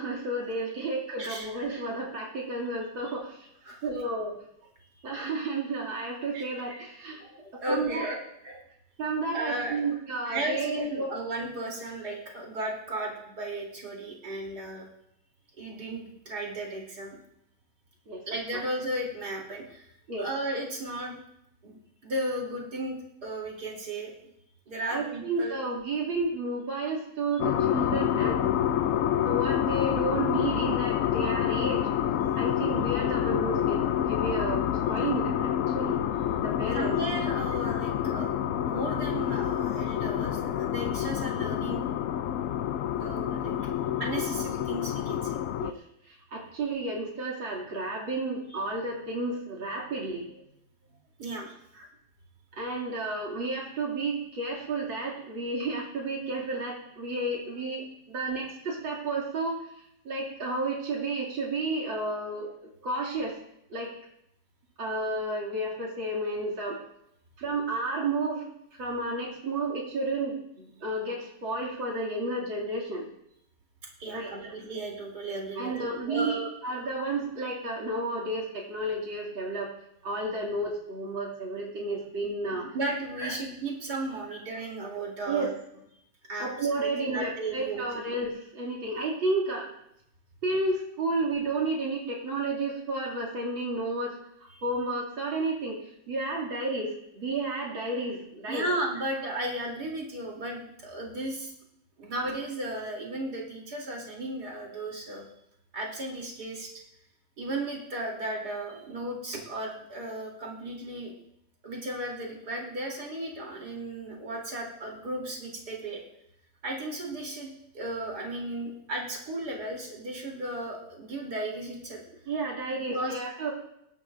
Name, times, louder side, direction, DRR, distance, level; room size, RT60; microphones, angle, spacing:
voice 1, 0.0-3.5 3.8-4.4 5.0-8.1 8.4-8.6 9.0-11.1 18.1-18.2 18.5-18.6 20.1-20.3 24.9-28.4 28.9-31.9 32.4-36.0 36.4-37.0 37.6-37.9 38.3-38.4 45.6-50.3 51.7-51.8 52.5-63.3 63.7-63.9 64.8-66.8 67.4-68.5 68.8-73.1 74.1-74.5 75.6-79.7 80.0-82.7 83.2-83.3 85.3-85.5 86.4-89.7 90.4-94.1 94.6-98.6 122.3-123.5, right 2 dB, 90° right, -3 dB, 3.4 m, -32 dB
voice 2, 7.4-8.2 9.3-9.8 10.3-14.9 15.6-17.2 18.3-19.9 20.2-21.2 21.6-21.7 22.0-24.1 24.7-25.6 36.8-41.9 43.0-43.5 44.0-45.4 51.2-51.5 74.0-76.5 82.7-85.5 86.3-88.1 98.5-101.5 102.0-105.2 105.7-106.7 107.4-111.1 111.6-116.0 116.6-117.5 117.7-122.0 122.9-123.1, right 1 dB, 55° right, -2 dB, 3.7 m, -35 dB
sound 1, 27.4-45.7, left 10 dB, 80° left, 0.7 m, -28 dB
21.0 x 16.0 x 2.6 m, 0.78 s
omnidirectional pair, 2.1 m